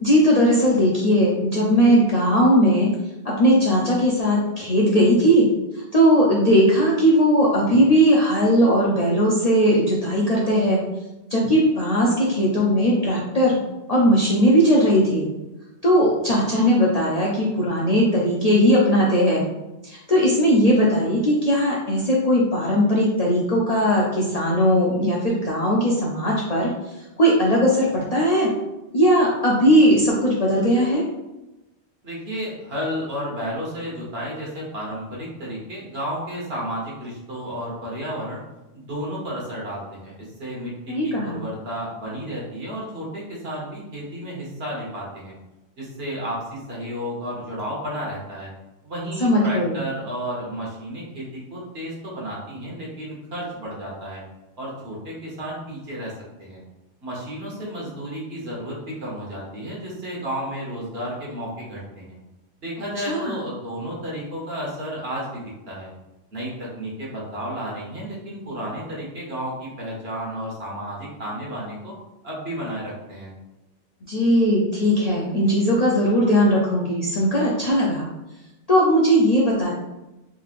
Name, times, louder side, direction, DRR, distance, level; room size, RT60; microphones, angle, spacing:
voice 1, 0.0-2.9 3.2-5.5 5.7-10.8 11.3-13.6 13.9-15.3 15.8-19.4 19.8-26.7 27.2-28.5 28.9-31.0 40.9-41.4 49.2-49.8 63.1-63.3 74.1-78.0 78.7-79.7, equal, 45° left, -5 dB, 0.5 m, -18 dB
voice 2, 32.0-38.4 38.7-45.3 45.8-48.5 48.8-54.2 54.6-56.1 56.4-56.6 57.0-62.2 62.6-65.9 66.3-71.9 72.2-73.3, equal, 60° right, -4 dB, 1.4 m, -32 dB
3.7 x 3.1 x 2.5 m, 0.99 s
omnidirectional pair, 1.2 m